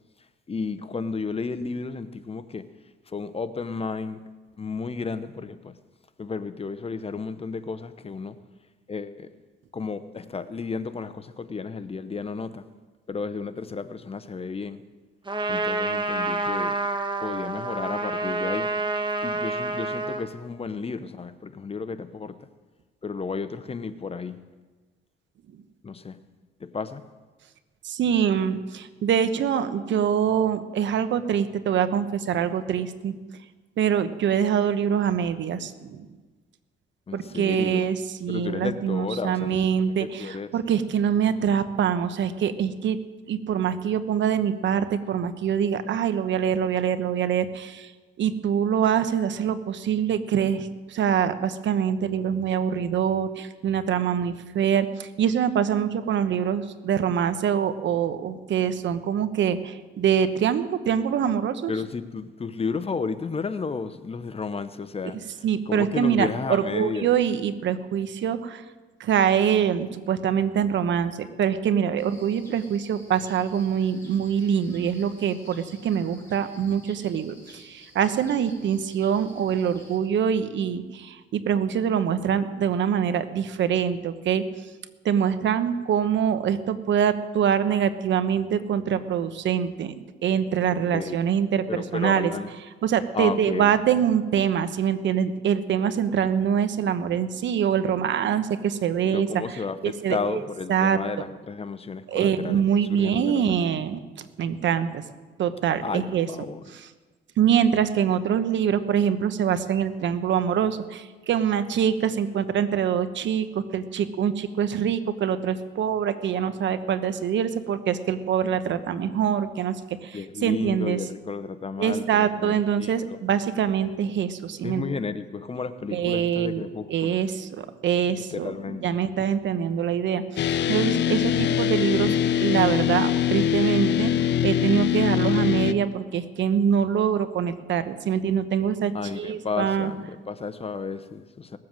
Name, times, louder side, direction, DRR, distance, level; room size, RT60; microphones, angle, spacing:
voice 1, 0.5-2.7 3.1-4.2 4.6-5.8 6.2-8.4 8.9-9.3 9.7-12.7 13.1-14.8 15.5-16.8 17.2-18.7 19.2-22.5 23.0-24.4 25.8-26.2 26.6-27.0 37.1-37.9 38.3-40.5 61.7-67.1 90.7-91.2 91.7-92.5 93.1-93.8 99.0-102.6 102.9-103.6 105.8-106.6 120.1-123.2 124.6-127.2 128.0-129.0 138.9-141.6, left 4 dB, 30° left, 12 dB, 0.9 m, -33 dB
Trumpet, 15.3-20.3, right 2 dB, 25° right, 1.4 m, -28 dB
voice 2, 27.8-33.1 33.8-36.1 37.1-43.0 43.3-47.9 48.2-61.7 65.4-68.6 69.0-84.4 85.0-92.3 92.8-100.4 100.7-101.0 102.1-105.0 105.4-106.3 107.4-119.8 120.0-121.0 121.8-124.8 125.9-126.6 126.9-128.5 128.8-132.2 132.4-139.9, right 8 dB, 70° right, 11 dB, 1.1 m, -24 dB
sound 1, 72.0-80.0, left 1 dB, 15° left, 4.9 m, -52 dB
sound 2, 130.4-135.7, left 10 dB, 60° left, 0.6 m, -23 dB
18.5 x 7.7 x 7.5 m, 1.3 s
cardioid pair, 90°, 20 cm